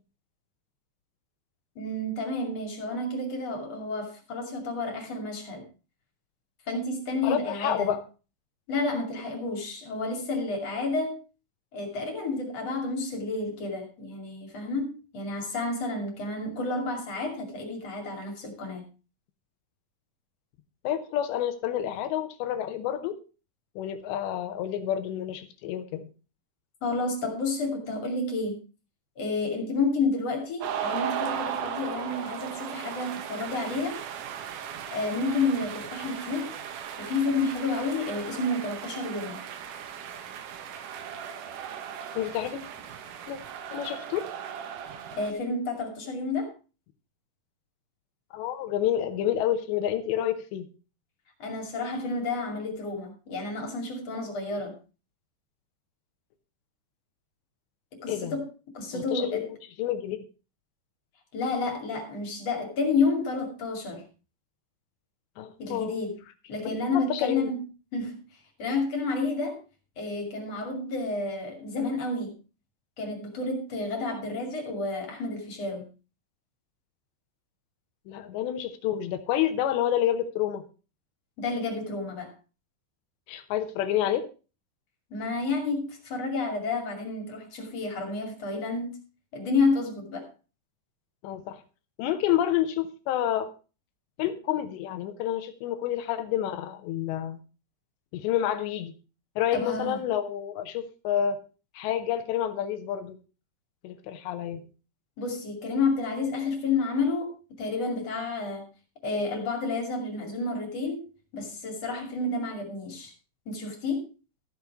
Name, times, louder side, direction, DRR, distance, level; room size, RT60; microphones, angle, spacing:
voice 1, 1.8-5.6 6.7-7.9 8.7-11.2 11.7-18.8 26.8-28.6 29.2-34.0 34.9-36.5 37.0-39.4 45.2-46.5 51.4-54.7 57.9-58.5 58.7-59.4 61.3-64.0 65.6-66.1 66.5-67.6 67.9-68.2 68.6-69.6 70.0-72.3 73.0-75.8 81.4-82.3 85.1-88.9 89.3-90.3 99.5-100.0 105.2-107.3 107.6-108.6 109.0-111.0 111.3-113.1 113.5-114.0, left 3 dB, 40° left, 2 dB, 2.9 m, -30 dB
voice 2, 7.2-8.0 20.8-23.2 23.8-26.1 42.1-42.6 43.3-43.4 43.7-44.3 48.3-50.7 58.1-58.4 58.9-59.5 59.8-60.2 65.4-66.0 66.6-67.5 78.1-80.6 83.3-84.3 91.2-91.6 92.0-93.5 94.2-97.4 98.1-98.9 99.4-101.4 101.7-103.2 103.8-104.6, left 11 dB, 75° left, 9 dB, 2.9 m, -29 dB
sound 1, 30.6-45.3, right 8 dB, 85° right, 1.8 m, -37 dB
13.5 x 7.0 x 4.6 m, 0.33 s
omnidirectional pair, 5.3 m